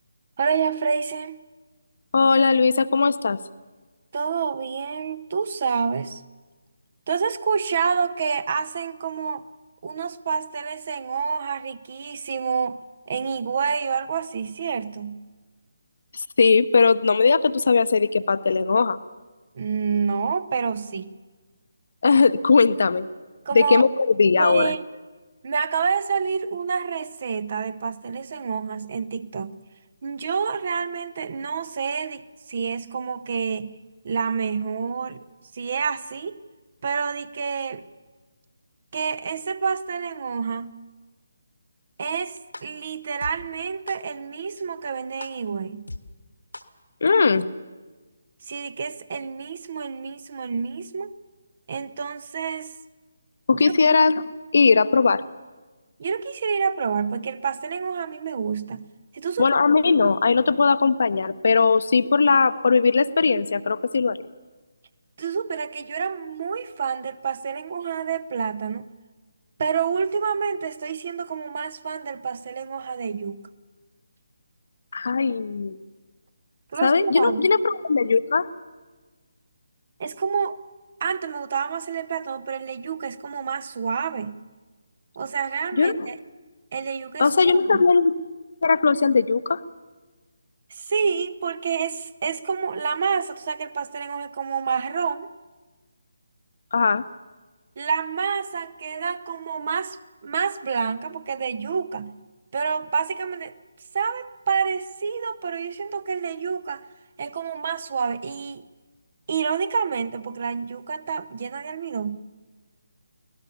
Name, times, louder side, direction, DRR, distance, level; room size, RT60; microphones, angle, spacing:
voice 1, 0.4-1.4 4.1-6.2 7.1-9.5 9.8-15.3 19.6-21.1 23.5-23.9 24.3-24.8 25.4-29.6 30.0-33.8 34.0-35.2 35.5-36.4 36.8-37.9 38.9-40.7 42.0-45.9 48.5-51.1 51.7-52.7 53.5-53.7 56.0-58.9 59.1-59.6 65.2-68.9 69.6-73.4 76.7-77.5 80.0-80.6 81.0-84.4 85.2-86.2 86.7-87.3 87.7-87.9 90.7-95.3 97.8-102.2 102.5-103.5 103.9-106.9 107.2-108.7 109.3-112.2, right 6 dB, 40° right, 17 dB, 0.8 m, -28 dB
voice 2, 2.1-3.4 16.1-19.0 22.0-23.1 23.5-23.9 24.2-24.7 47.0-47.5 53.5-54.2 54.5-55.2 59.4-64.2 74.9-75.8 76.8-78.5 85.8-85.9 87.2-88.1 88.6-89.6 96.7-97.0, left 4 dB, 50° left, 13 dB, 0.8 m, -19 dB
sound 1, 42.5-42.6 43.2-43.3 43.9-44.0 44.5-44.6 45.2-45.3 45.9-46.0 46.5-46.6, left 2 dB, 75° left, 1.4 m, -36 dB
24.0 x 18.0 x 7.1 m, 1.3 s
figure-of-eight pair, 145°, 0 cm